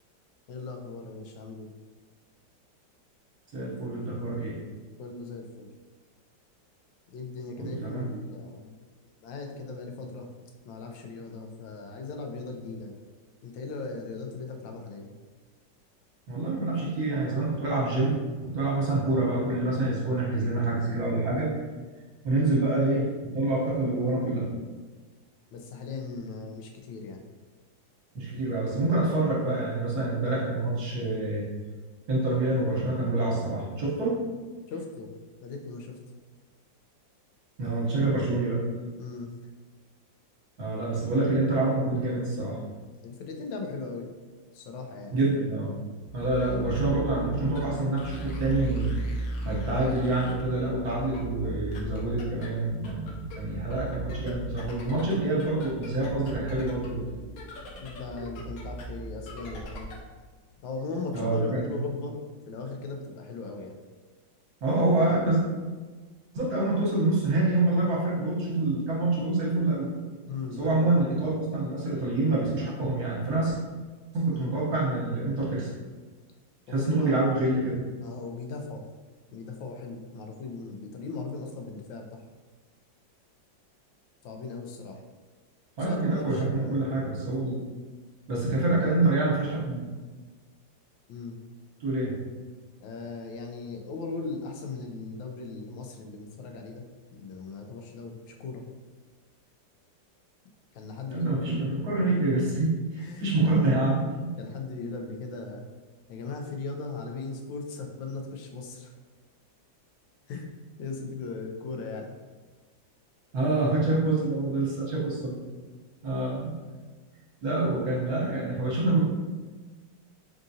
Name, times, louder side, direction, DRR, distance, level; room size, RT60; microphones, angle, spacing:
voice 1, 0.5-1.7 5.0-5.7 7.1-8.7 9.2-10.3 10.6-12.9 13.4-15.2 22.3-22.5 25.5-27.2 34.7-36.0 39.0-39.3 43.0-44.1 44.5-45.1 57.8-59.9 60.6-62.2 62.4-63.8 70.3-71.3 74.3-74.5 76.7-77.2 78.0-78.8 79.3-82.2 84.2-85.0 85.9-86.8 91.1-91.4 92.8-96.8 97.1-98.6 100.7-101.6 103.0-103.3 104.4-105.6 106.1-108.9 110.3-110.5 110.8-112.1, left 4 dB, 90° left, 3 dB, 1.4 m, -38 dB
voice 2, 3.5-4.5 7.6-8.1 16.3-21.5 22.2-24.5 28.1-31.4 32.1-34.2 37.6-38.6 40.6-42.6 45.1-45.8 46.1-48.9 49.4-57.0 61.1-61.7 64.6-65.4 66.3-69.9 70.6-73.6 74.1-75.7 76.7-77.8 85.8-87.6 88.3-89.8 91.8-92.2 101.1-104.3 113.3-115.4 116.0-116.5 117.4-119.0, right 2 dB, 55° right, -5 dB, 1.4 m, -26 dB
sound 1, 46.0-60.1, right 2 dB, 65° left, 0.9 m, -38 dB
3.8 x 3.7 x 2.7 m, 1.4 s
omnidirectional pair, 2.0 m